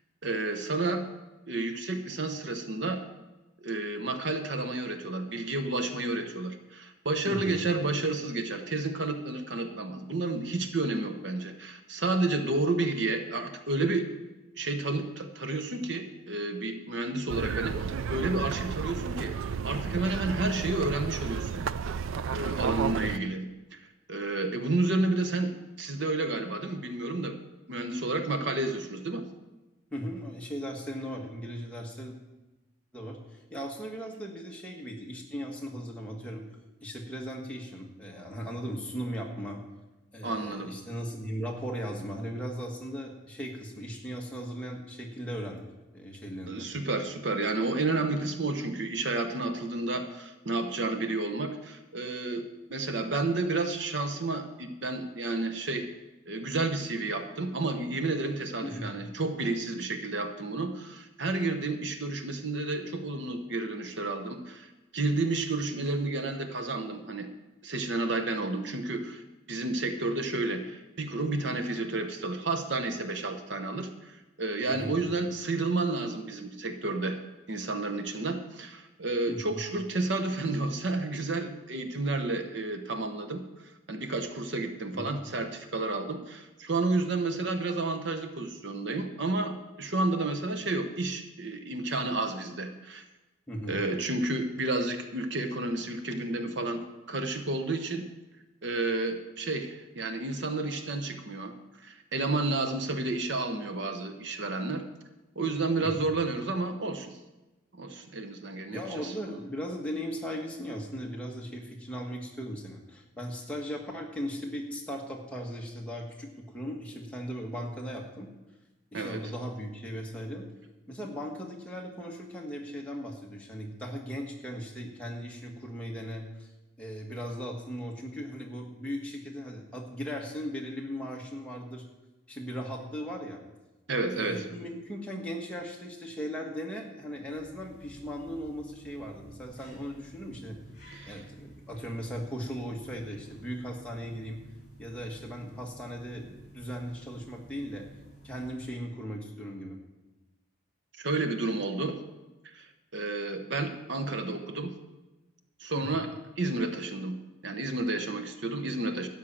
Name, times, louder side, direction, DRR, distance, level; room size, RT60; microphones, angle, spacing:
voice 1, 0.2-1.0 1.5-3.0 3.6-14.1 14.6-21.6 22.3-23.5 23.7-25.5 25.8-27.4 27.7-29.2 40.2-40.7 46.5-55.9 56.3-67.3 67.6-77.2 77.5-83.4 83.9-93.0 93.7-98.1 98.6-101.5 101.8-104.9 105.4-107.2 107.7-109.1 118.9-119.2 133.9-134.5 140.9-141.2 151.0-152.0 152.4-154.8 155.6-156.1 156.4-157.2 157.4-159.1, right 2 dB, 60° right, 7 dB, 0.9 m, -31 dB
voice 2, 7.3-7.6 22.6-23.1 29.9-32.2 32.9-36.4 36.8-39.6 40.1-45.6 45.9-46.7 58.6-58.9 74.7-75.0 79.3-79.6 84.9-85.2 93.5-93.8 105.8-106.1 108.7-118.3 118.9-120.4 120.9-126.5 126.8-131.8 132.3-133.4 134.1-140.6 141.1-144.4 144.8-147.9 148.2-149.8 155.7-156.0, equal, 5° left, -2 dB, 1.6 m, -38 dB
sound 1, 17.3-23.2, right 6 dB, 75° right, 0.3 m, -32 dB
sound 2, 137.1-148.9, right 1 dB, 35° left, 5.4 m, -52 dB
12.5 x 5.6 x 8.7 m, 1.1 s
head